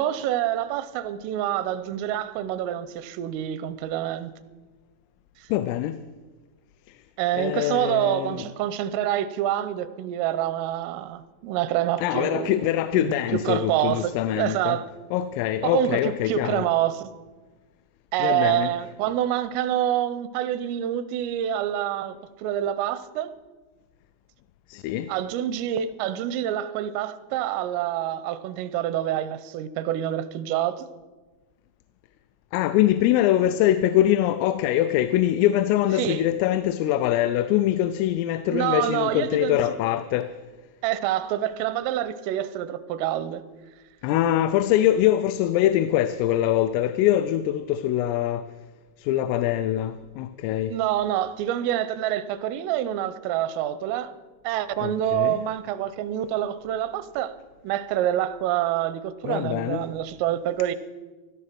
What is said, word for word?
la pasta continua ad aggiungere acqua in modo che non si asciughi completamente. Va bene. Eh, in questo modo con- concentrerai più amido e quindi verrà una, una crema più, Ah, verrà più, verrà più più denso tutto, corposa. giustamente. Esatto. Ok, O comunque ok, più, ok, più chiaro. cremosa. Va bene. Eh, quando mancano un paio di minuti alla cottura della pasta, Sì. aggiungi, aggiungi dell'acqua di pasta alla- al contenitore dove hai messo il pecorino grattugiato. Ah, quindi prima devo versare il pecorino. Ok, ok, quindi io pensavo andasse Sì, direttamente sulla padella. Tu mi consigli di metterlo no, invece in un no, io ti contenitore a consiglio. parte. Esatto, perché la padella rischia di essere troppo calda. Ah, forse io, io forse ho sbagliato in questo quella volta, perché io ho aggiunto tutto sulla, sulla padella. Ok, No, no, ti conviene tenere il pecorino in un'altra ciotola e ok, quando manca qualche minuto alla cottura della pasta, mettere dell'acqua di cottura va nel- bene. nella ciotola del pecorino.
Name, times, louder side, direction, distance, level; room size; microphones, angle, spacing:
voice 1, 0.0-4.3 7.2-12.7 12.9-14.9 15.6-17.1 18.1-23.4 25.1-30.9 36.0-36.2 38.5-39.6 40.8-43.4 50.7-54.1 54.4-57.4 57.6-60.8, right 12 dB, 90° right, 3.3 m, -27 dB
voice 2, 5.5-6.0 6.9-7.0 7.3-8.5 12.0-14.8 15.1-16.7 18.2-18.7 24.7-25.1 32.5-40.3 44.0-48.5 49.0-50.7 54.8-55.4 59.2-59.8, left 12 dB, 90° left, 3.2 m, -23 dB
17.0 x 12.0 x 5.9 m
omnidirectional pair, 5.7 m